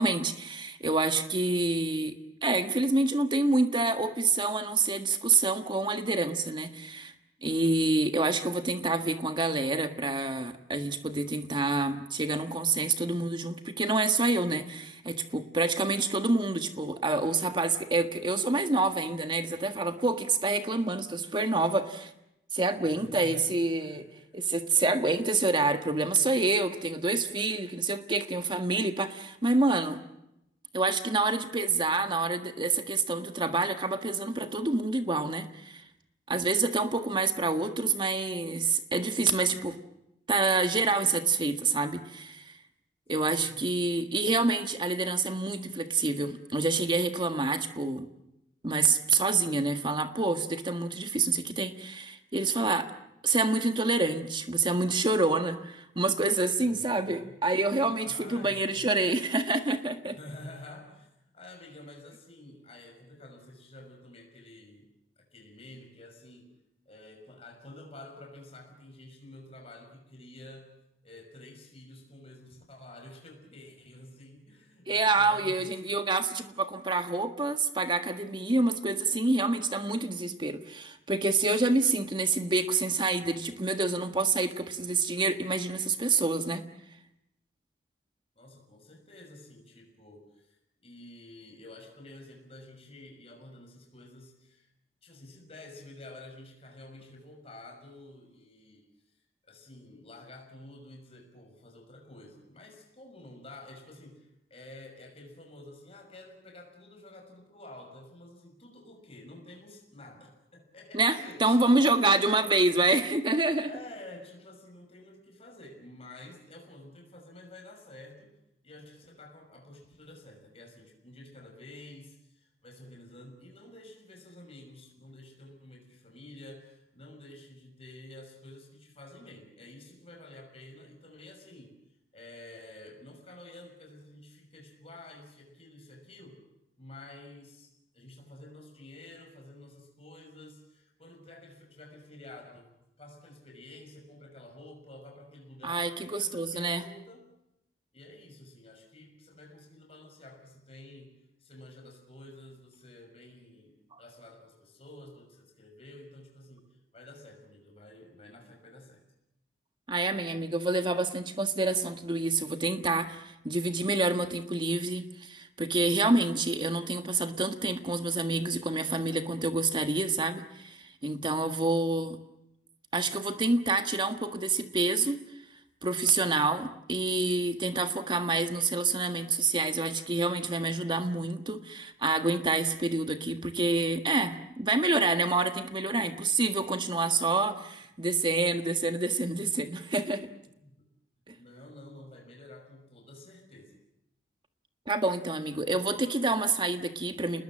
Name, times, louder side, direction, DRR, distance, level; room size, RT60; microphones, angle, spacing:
voice 1, 0.0-2.1 2.4-7.1 7.4-22.1 22.5-24.1 24.3-30.0 30.7-35.8 36.3-39.8 40.3-42.5 43.1-48.1 48.6-52.9 53.2-60.2 74.9-86.6 110.9-113.7 145.6-146.8 159.9-172.2 172.9-175.2 175.8-190.3 191.3-191.4 194.9-197.4, right 3 dB, 25° right, 8 dB, 1.6 m, -27 dB
voice 2, 22.8-24.1 43.2-43.8 56.4-59.1 60.1-66.5 66.8-76.1 88.3-94.7 95.0-98.9 99.1-112.8 113.6-118.4 118.6-131.8 132.1-136.5 136.8-147.4 147.9-159.0 190.6-190.9 191.4-193.8, left 1 dB, 35° left, 2 dB, 6.1 m, -50 dB
29.0 x 20.0 x 7.5 m, 0.82 s
head